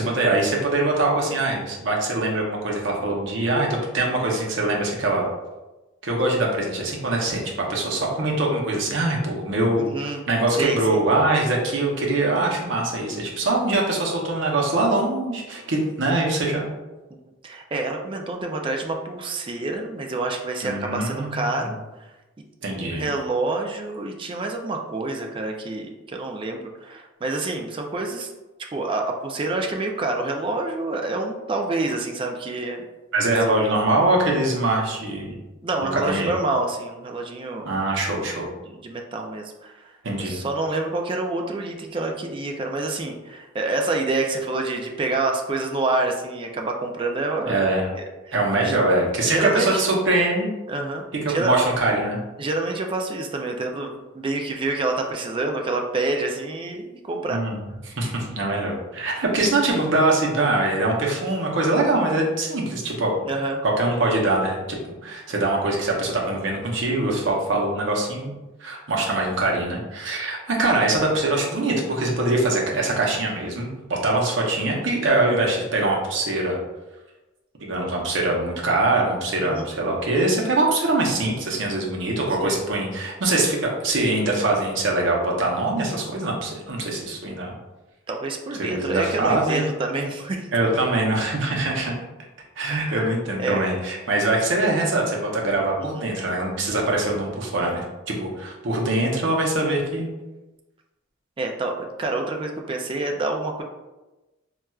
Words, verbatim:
Aí você poderia botar algo assim, ah, vai que você lembra alguma coisa que ela falou um dia, ah, então tem alguma coisa assim que você lembra assim que ela. Que eu gosto de dar presente assim, quando é assim, tipo, a pessoa só comentou alguma coisa assim, ah, pô, meu Uhum. negócio Sei, quebrou, sei. ah, isso daqui eu queria, ah, acho massa isso. É, tipo, só um dia a pessoa soltou um negócio lá longe, que, né, ou seja. É, ela comentou um tempo atrás de uma pulseira, mas eu acho que vai ser acabar sendo caro. Hum, E um entendi. relógio e tinha mais alguma coisa, cara, que, que eu não lembro. Mas assim, são coisas. Tipo, a, a pulseira eu acho que é meio caro. O relógio é um talvez, assim, sabe? Que. Mas é relógio normal ou aquele smart Não, é de um relógio academia? normal, assim, um reloginho Ah, show, show. de, de metal mesmo. Só Entendi. não lembro qual que era o outro item que ela queria, cara. Mas assim, é- essa ideia que você falou de, de pegar as coisas no ar, assim, e acabar comprando É, é. é um melhor, velho. Porque sempre que a pessoa te Geralmente. surpreende, Aham. fica, Geral- mostra um carinho, né? geralmente eu faço isso também. Eu tento meio que ver o que ela tá precisando, o que ela pede, assim, e comprar. Hum, é melhor. É porque senão, tipo, pra ela assim, ah, é um perfume, uma coisa legal, mas é simples, tipo, ó, Aham. qualquer um pode dar, né? Tipo, você dá uma coisa que se a pessoa tá convivendo contigo, você fala, fala um negocinho, mostra mais um carinho, né? Mas, cara, essa da pulseira eu acho bonito, porque você poderia fazer essa caixinha mesmo, botar umas fotinhas, e eh, ao invés de pegar uma pulseira, digamos, uma pulseira muito cara, uma pulseira, sei lá o quê, você pega uma pulseira mais simples, assim, às vezes bonita, ou qualquer coisa que Sim. põe. Não sei se, fica, se ainda fazem, se é legal botar nome, essas coisas na pulseira. Não sei se isso ainda. Talvez por Se eles dentro. ainda É que eu não entendo fazem. também muito. Eu também não. Eu não entendo É. também. Mas vai que você reza, você bota gravar por dentro, né? Não precisa aparecer o nome por fora, né? Tipo, por dentro ela vai saber que. É, tal. Cara, outra coisa que eu pensei é dar alguma coisa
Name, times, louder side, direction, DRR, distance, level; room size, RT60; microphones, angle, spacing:
voice 1, 0.0-5.3 6.0-7.4 7.7-16.7 20.6-21.5 22.6-23.1 33.1-35.4 35.8-36.3 37.6-38.5 40.0-40.4 47.5-47.9 48.3-50.5 51.2-52.2 57.3-63.1 63.6-68.3 68.6-76.6 77.6-87.6 88.6-89.6 90.5-91.9 92.6-97.8 98.1-100.1, right 2 dB, 65° right, -1 dB, 0.7 m, -23 dB
voice 2, 9.8-10.2 10.6-11.0 17.4-22.1 22.7-28.3 28.6-32.8 35.6-37.7 38.6-39.9 40.2-47.6 47.9-48.4 48.6-48.8 49.3-49.8 50.7-51.6 52.4-57.4 63.2-63.6 72.8-73.0 79.4-79.7 82.4-82.5 88.1-90.7 92.7-93.1 93.4-93.7 95.9-96.0 97.6-97.8 101.4-103.6, right 2 dB, 25° right, 3 dB, 0.3 m, -27 dB
4.1 x 2.3 x 2.3 m, 1.1 s
head